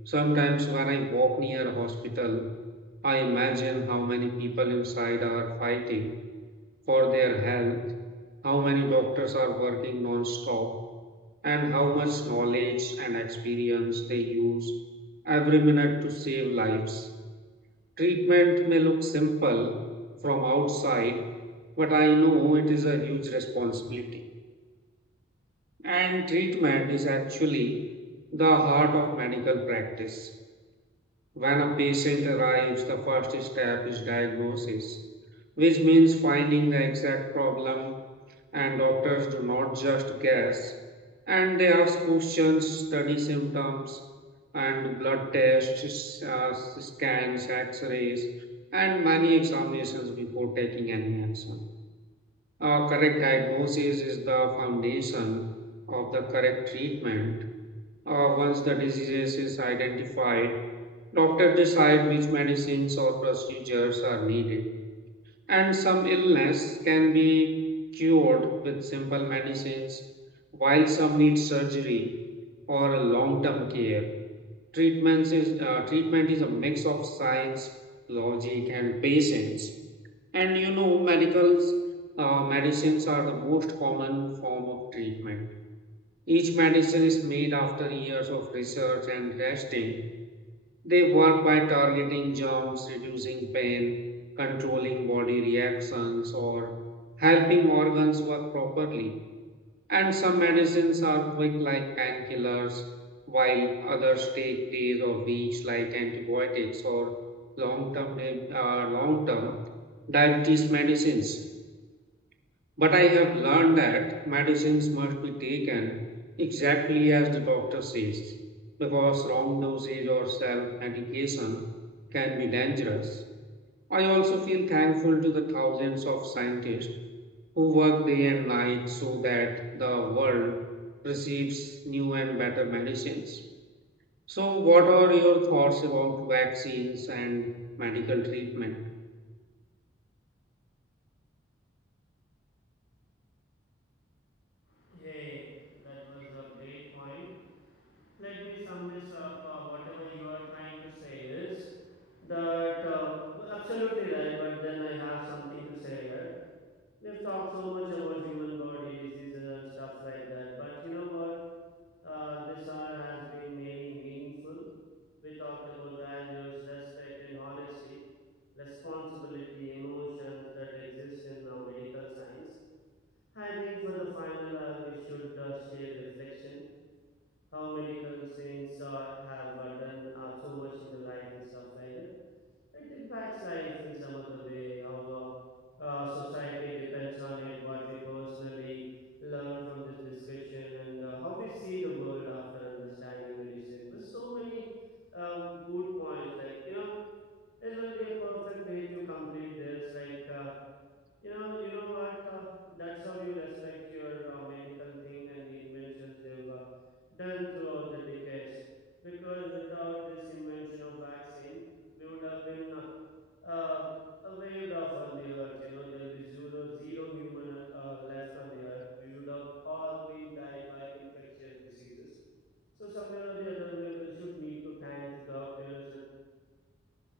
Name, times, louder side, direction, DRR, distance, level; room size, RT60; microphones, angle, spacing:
voice 1, 0.1-2.5 3.0-6.2 6.9-7.9 8.4-10.8 11.4-14.8 15.2-17.1 18.0-19.8 20.2-21.3 21.8-24.2 25.8-27.8 28.3-30.3 31.4-35.0 35.6-38.0 38.5-40.7 41.3-44.0 44.5-48.3 48.7-51.6 52.6-55.5 55.9-57.5 58.1-60.6 61.1-64.6 65.5-67.7 67.9-70.0 70.5-72.1 72.7-74.1 74.7-77.7 78.1-79.7 80.3-81.7 82.2-85.5 86.3-90.1 90.8-94.0 94.4-96.8 97.2-99.2 99.9-102.8 103.3-107.2 107.6-109.6 110.1-111.4 112.8-116.0 116.4-118.3 118.8-121.7 122.1-123.2 123.9-127.0 127.6-130.6 131.0-133.4 134.3-138.9, right 1 dB, 50° right, 7 dB, 2.5 m, -25 dB
voice 2, 144.7-156.4 157.0-161.4 162.0-164.6 165.2-168.0 168.5-172.4 173.3-176.6 177.5-182.1 182.7-185.3 185.8-188.8 189.2-194.6 195.1-196.9 197.6-200.5 201.2-206.6 207.1-208.6 209.0-211.6 211.9-212.8 213.4-213.9 214.2-222.1 222.8-226.0, equal, 70° left, -3 dB, 7.7 m, -40 dB
29.5 x 19.5 x 8.1 m, 1.5 s
head